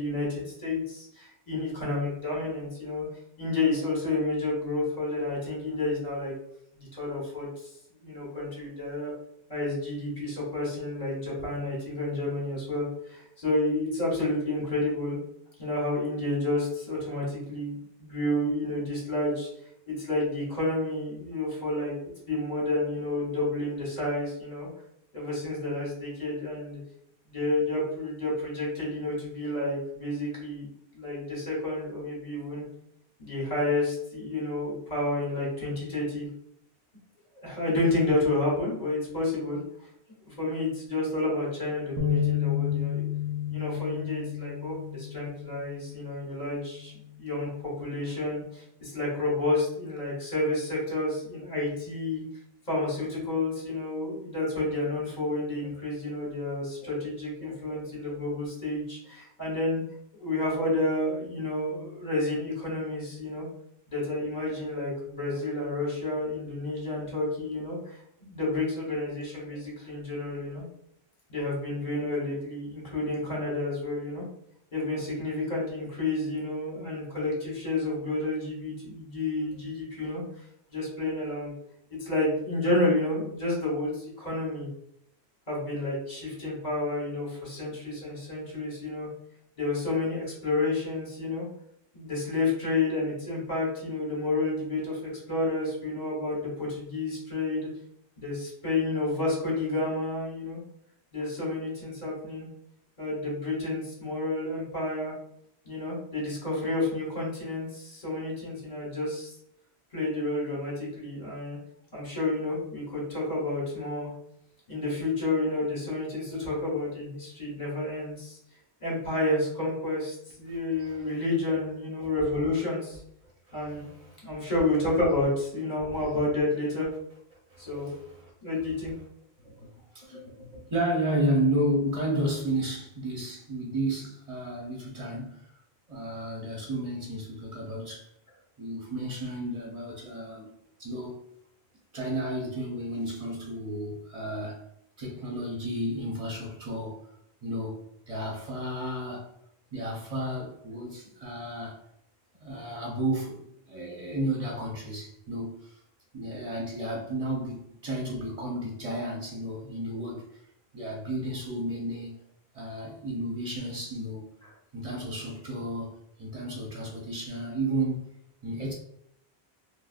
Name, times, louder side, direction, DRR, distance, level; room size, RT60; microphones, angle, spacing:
voice 1, 0.0-3.1 3.4-6.3 6.9-7.7 8.0-9.1 9.5-15.2 15.6-19.5 19.9-24.7 25.1-26.8 27.3-30.7 30.9-32.6 33.2-36.3 37.4-39.6 40.2-43.0 43.5-46.9 47.2-52.2 52.7-59.8 60.2-63.5 63.9-70.6 71.3-74.2 74.7-80.2 80.7-81.5 82.0-84.7 85.5-89.1 89.6-91.5 91.9-95.0 95.3-97.7 98.2-100.6 101.1-102.5 103.0-105.1 105.6-109.4 109.9-111.6 111.9-114.1 114.7-118.4 118.8-123.0 123.5-123.9 124.2-126.9 127.6-127.9 128.4-128.9 129.4-129.5 130.1-130.6, left 2 dB, 45° left, -4 dB, 1.4 m, -30 dB
sound 1, 42.0-46.2 46.7-46.9 47.8-48.2, left 10 dB, 85° right, 0.9 m, -31 dB
voice 2, 120.5-121.1 123.5-124.2 127.5-128.3 129.9-130.2 130.7-135.5 135.9-138.1 138.6-140.5 140.8-141.2 141.9-144.6 145.0-147.0 147.4-147.8 148.1-149.3 149.7-151.8 152.4-153.4 153.7-155.8 156.1-160.2 160.7-162.2 162.5-164.3 164.7-165.9 166.2-168.1 168.4-168.7, right 1 dB, 35° right, -2 dB, 1.0 m, -32 dB
4.0 x 2.2 x 2.5 m, 0.73 s
omnidirectional pair, 1.1 m